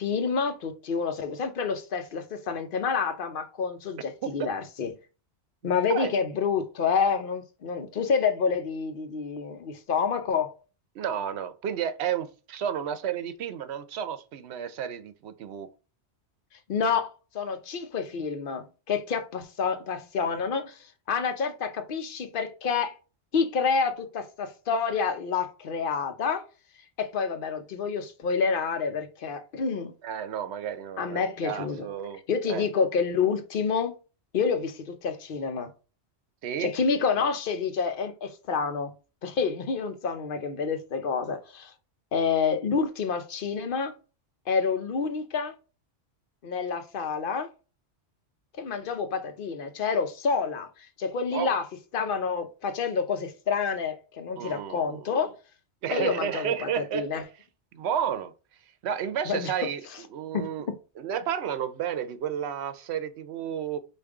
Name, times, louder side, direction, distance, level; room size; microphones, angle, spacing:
voice 1, 0.0-4.9 5.6-10.5 16.7-17.1 17.3-22.9 23.3-26.4 27.0-29.9 31.0-31.9 32.3-34.0 34.3-35.7 36.6-38.9 39.2-41.7 42.1-43.9 44.5-45.5 46.4-47.5 48.6-51.6 51.9-55.3 55.9-57.2 59.2-59.5 60.3-60.5, left 5 dB, 55° left, 0.8 m, -28 dB
voice 2, 10.9-15.7 30.0-32.2 32.5-32.7 36.4-36.7 51.3-51.5 54.4-55.0 55.8-57.1 57.7-58.3 58.8-60.7 61.0-63.8, right 8 dB, 70° right, 0.9 m, -31 dB
5.0 x 2.6 x 3.5 m
omnidirectional pair, 1.2 m